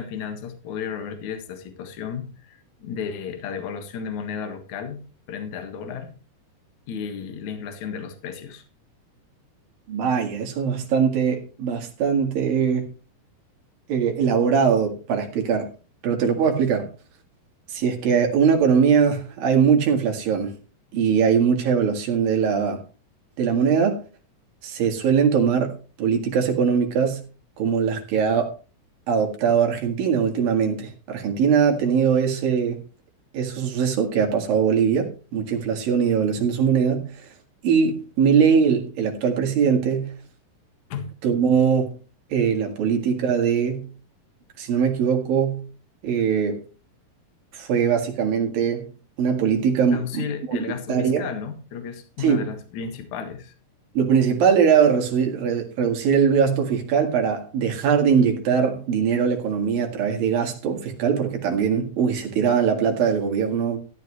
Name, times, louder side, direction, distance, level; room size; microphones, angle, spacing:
voice 1, 0.0-6.1 6.9-8.6 40.9-41.1 49.9-53.5, left 7 dB, 60° left, 2.9 m, -33 dB
voice 2, 9.9-12.9 13.9-15.7 16.0-16.9 17.7-20.5 20.9-22.8 23.4-24.0 24.6-27.2 27.6-28.5 29.1-32.8 33.3-37.3 37.6-40.1 41.2-41.9 42.3-43.9 44.6-45.6 46.0-46.6 47.5-48.9 49.2-50.6 50.9-51.2 52.2-52.5 54.0-63.8, right 7 dB, 80° right, 3.7 m, -21 dB
14.0 x 12.0 x 3.2 m
omnidirectional pair, 4.1 m